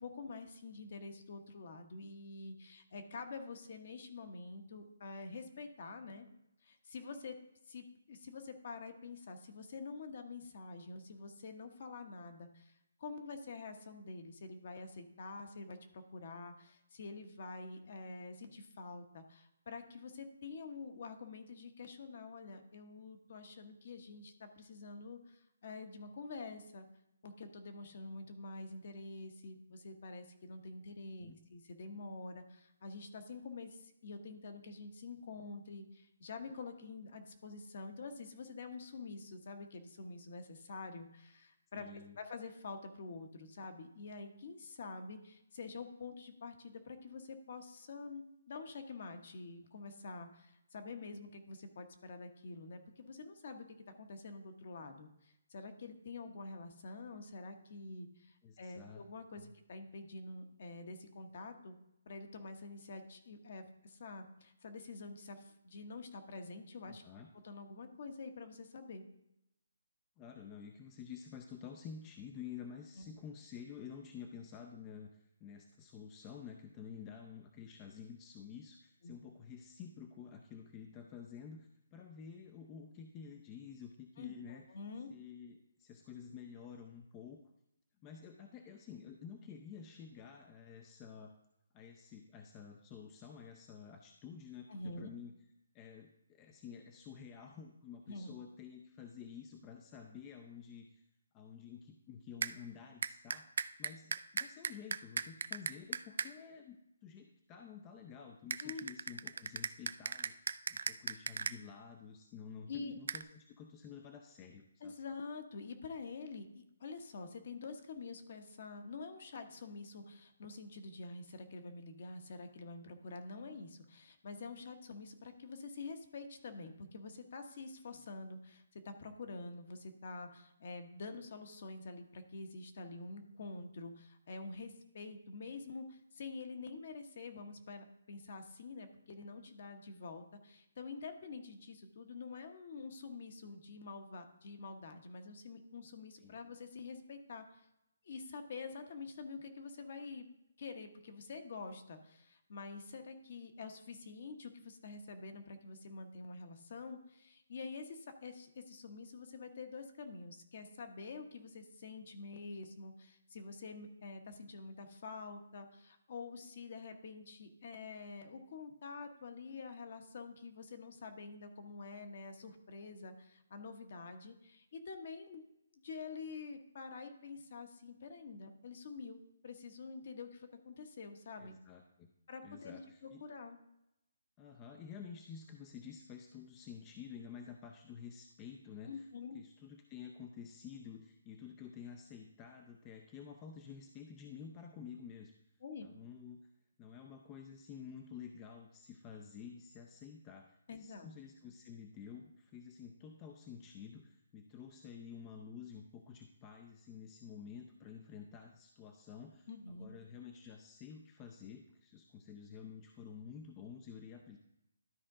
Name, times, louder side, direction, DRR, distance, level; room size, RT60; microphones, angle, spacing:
voice 1, 0.0-6.3 6.6-7.4 7.7-26.9 27.2-61.8 62.1-67.0 67.4-69.0 73.0-73.1 79.0-79.1 84.2-85.1 94.7-95.1 98.1-98.4 108.6-108.9 112.7-113.0 114.8-147.7 148.0-150.3 150.6-175.4 175.7-181.5 182.3-183.6 188.8-189.4 195.6-195.8 200.7-201.1 209.5-209.9, left 4 dB, 50° left, 6 dB, 1.0 m, -47 dB
voice 2, 41.7-42.2 58.4-59.0 59.4-59.5 66.8-67.3 70.2-75.1 75.4-84.6 85.1-87.4 88.0-91.3 91.7-95.4 95.7-101.0 101.3-103.5 103.8-106.8 107.0-114.9 146.2-146.4 181.4-182.1 182.4-183.2 184.4-189.1 189.3-195.3 195.8-196.4 196.8-214.4, left 7 dB, 20° left, 3 dB, 0.5 m, -50 dB
sound 1, 102.4-102.5 103.0-106.3 108.5-111.6 113.1-113.2, right 5 dB, 65° right, 0.3 m, -37 dB
12.5 x 4.4 x 3.7 m, 0.83 s
hypercardioid pair, 160°, 0 cm